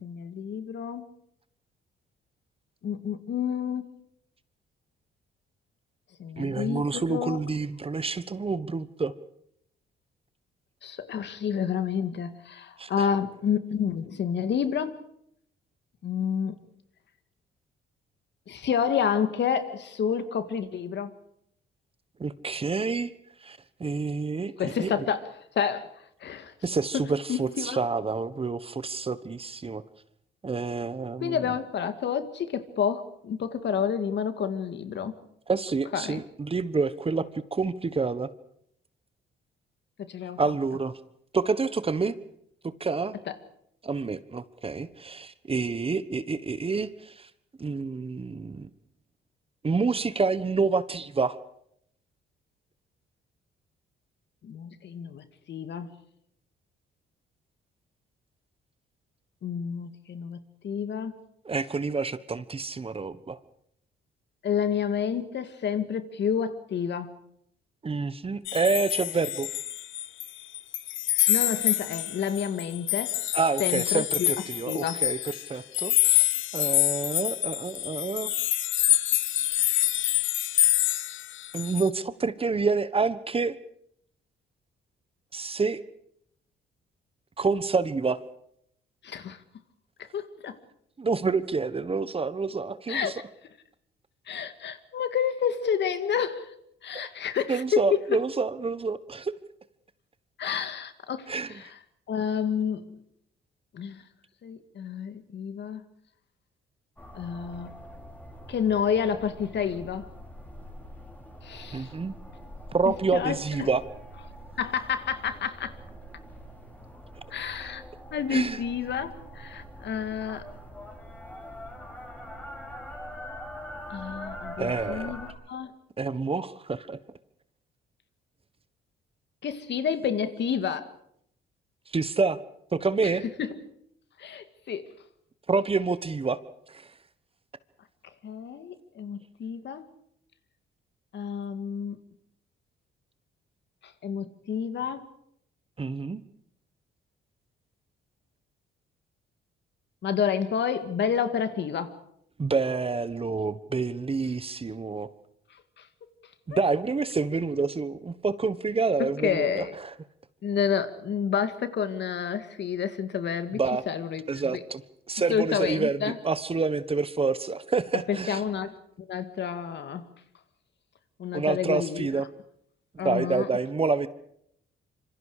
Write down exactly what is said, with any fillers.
segnalibro. Mm-mm. Mi vengono solo col libro, l'hai scelta proprio brutta. È orribile veramente. Uh, mm-mm. Segnalibro. Mm. Fiori anche sul coprilibro. Ok. E... Questa è stata, cioè, Questa è super fortissima. forzata, proprio forzatissima. Quindi abbiamo Ehm, imparato oggi che po- in poche parole rimano con il libro. Eh sì, sì, Ok, il libro è quella più complicata. poi cerchiamo questa. Allora, tocca a te o tocca a me? Tocca A a, te. a me, ok. E, e, e, e, e, mm, musica innovativa. Musica innovativa. Mm, Musica innovativa. Eh, con Iva c'è tantissima roba. La mia mente è sempre più attiva. Mhm. Eh, c'è il verbo. No, no, senza E. La mia mente Ah, ok, sempre sempre più più attiva. attiva. Ok, perfetto. Eh, ah, ah, ah. Non so perché mi viene anche se con saliva. Cosa? Non me lo chiede, non lo so, non lo so, chi lo sa? Ma cosa sta succedendo? Non lo so, non lo so, non lo so. Ok. Ehm, sei, eh, IVA. eh, che noia la partita IVA. Mhm. Mi Proprio spiace. adesiva. Adesiva. Eh, ah, Eh, adesiva. eh, mo. Che sfida impegnativa. Ci sta, tocca a me? Sì. Proprio emotiva. Ok, emotiva. Ehm, emotiva. Mhm. Ma d'ora in poi bella operativa. Bello, bellissimo. Dai, pure questa è venuta su, un po' complicata, ma è Ok. venuta. No, no, basta con eh, sfide senza verbi, ci Bah, servono i verbi. esatto. Servono i, i verbi, Assolutamente. assolutamente per forza. Pensiamo una- un'altra un'altra Un'altra sfida. regolina. Dai, dai, Ah. dai, mo la vediamo.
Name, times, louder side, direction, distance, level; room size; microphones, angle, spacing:
voice 1, 0.0-1.1 2.8-3.8 6.2-7.4 10.8-15.0 16.0-16.5 18.5-21.1 24.6-25.3 25.6-25.9 26.2-26.5 26.9-27.0 27.3-27.8 31.2-35.1 35.9-36.2 40.0-40.4 43.3-43.4 54.4-55.9 59.4-61.2 64.4-67.2 71.3-73.2 73.6-74.3 74.7-75.0 89.0-89.4 90.0-90.6 92.9-93.2 94.3-96.5 96.8-98.0 100.4-101.8 102.1-103.0 103.7-104.0 104.4-105.8 107.1-107.7 108.5-110.1 111.4-111.9 112.9-113.7 114.6-115.8 117.3-117.8 118.1-120.5 123.9-125.7 129.4-130.9 133.0-133.1 133.4-133.5 134.2-134.9 138.2-139.9 141.1-142.0 143.8-145.1 150.0-151.9 155.8-155.9 156.5-156.7 159.0-159.8 160.4-163.6 163.9-164.2 164.5-164.6 165.3-166.2 168.1-170.1 171.2-172.1 173.0-173.5, left 7 dB, 60° left, 2.2 m, -29 dB
voice 2, 6.4-9.1 12.8-13.1 22.2-23.1 23.4-25.1 26.6-29.8 30.4-31.4 35.5-38.3 40.4-40.9 41.3-42.1 42.8-43.2 43.8-47.3 47.6-48.7 49.6-51.4 61.4-63.4 67.8-69.5 73.3-75.2 75.5-76.3 76.5-78.3 81.5-83.5 85.3-85.8 87.4-88.2 91.0-93.1 96.9-97.1 97.5-99.3 101.3-101.6 111.7-112.1 112.7-113.8 118.3-118.6 124.6-125.1 126.0-127.0 131.9-132.4 132.7-133.2 135.5-136.4 136.7-136.9 145.8-146.2 152.4-155.1 156.5-159.9 163.5-163.8 164.3-164.8 165.1-168.4 171.3-172.3 172.9-174.1, right 4 dB, 30° right, 1.3 m, -28 dB
sound 1, 68.5-70.3 70.5-81.9, left 14 dB, 80° left, 0.8 m, -26 dB
ezan-distant, 107.0-125.3, equal, 10° left, 5.5 m, -44 dB
26.5 x 25.0 x 5.0 m
cardioid pair, 90°, 20 cm